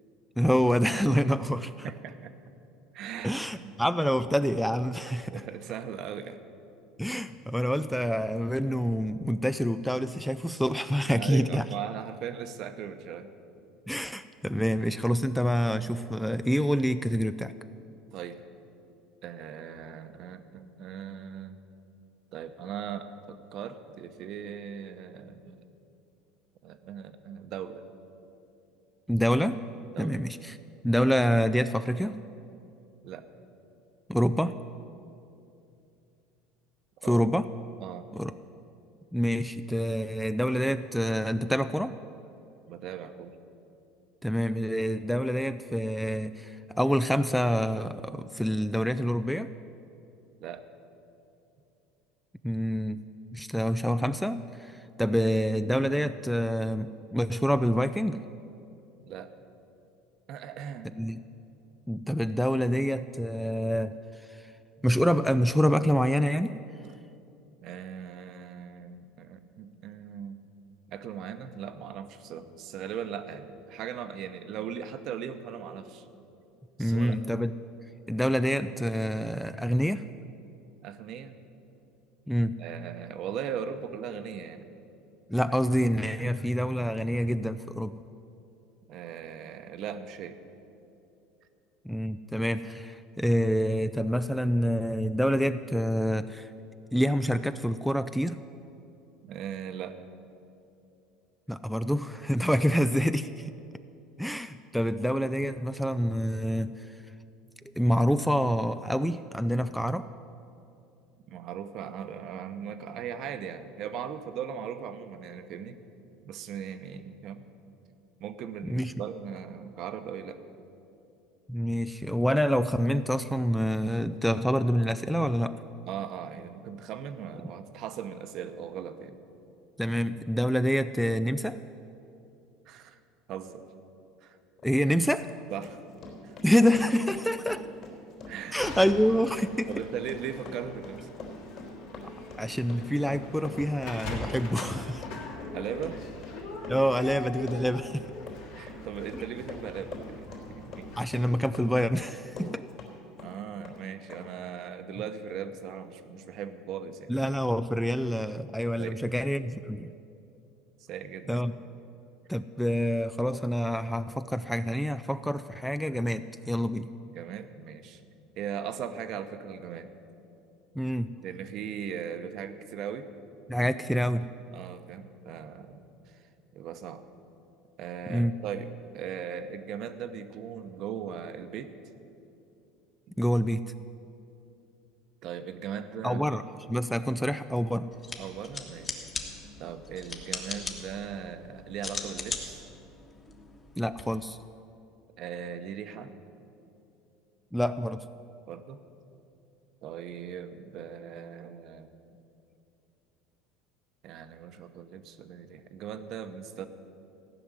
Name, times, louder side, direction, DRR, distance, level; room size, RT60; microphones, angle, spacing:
voice 1, 0.4-1.9 3.2-5.4 7.0-11.6 13.9-17.5 29.1-29.6 30.0-30.6 30.8-32.2 34.1-34.6 37.0-37.5 38.2-38.3 39.1-41.9 44.2-49.5 52.4-53.0 53.3-58.2 61.0-61.2 61.9-63.9 64.3-64.5 64.8-66.6 76.8-77.5 78.1-80.1 82.3-82.6 85.3-88.0 91.9-96.5 96.9-98.4 101.5-103.5 104.2-106.9 107.8-110.1 118.6-118.9 121.5-125.6 129.8-131.6 134.6-135.3 136.4-137.7 138.5-139.7 142.4-145.1 146.7-148.0 151.0-152.6 157.1-159.9 161.3-161.6 162.3-166.9 170.8-171.1 173.5-174.3 178.1-178.4 183.2-183.7 186.0-186.4 186.7-187.9 193.8-194.4 197.5-198.0, equal, ahead, 12 dB, 0.3 m, -27 dB
voice 2, 1.8-2.3 2.9-3.7 5.3-6.4 11.0-13.3 18.1-18.4 19.2-21.6 22.3-25.6 26.6-27.8 29.9-30.1 33.0-33.3 37.0-37.3 37.8-38.1 42.7-43.3 50.4-50.7 59.0-59.3 60.3-60.9 66.8-67.0 67.6-70.4 70.9-76.1 76.8-77.4 80.8-81.4 82.6-84.7 88.9-90.4 99.2-100.0 111.3-115.8 116.2-117.4 118.2-120.4 125.9-129.2 132.7-133.0 133.3-133.6 134.2-134.4 135.5-135.8 136.2-136.4 138.3-138.6 138.8-138.9 139.7-141.1 145.5-146.0 148.5-150.2 150.5-150.9 153.2-157.1 158.8-159.0 160.8-161.4 167.1-168.0 168.4-169.9 171.2-173.1 173.6-174.0 174.5-176.3 176.5-177.0 177.8-178.7 178.9-181.7 185.2-186.4 188.2-189.0 189.6-192.7 195.2-196.1 198.5-198.8 199.8-202.0 204.0-206.7, right 8 dB, 55° right, 10 dB, 0.8 m, -39 dB
Run, 134.6-134.7 135.2-152.9 153.2-153.8 154.1-154.2, left 3 dB, 45° left, 3.4 m, -44 dB
sound 1, 138.4-151.0, left 2 dB, 75° left, 3.1 m, -42 dB
sound 2, 187.9-194.0, left 3 dB, 25° left, 1.4 m, -39 dB
15.0 x 6.0 x 9.5 m, 2.7 s
supercardioid pair, 125°, 0 cm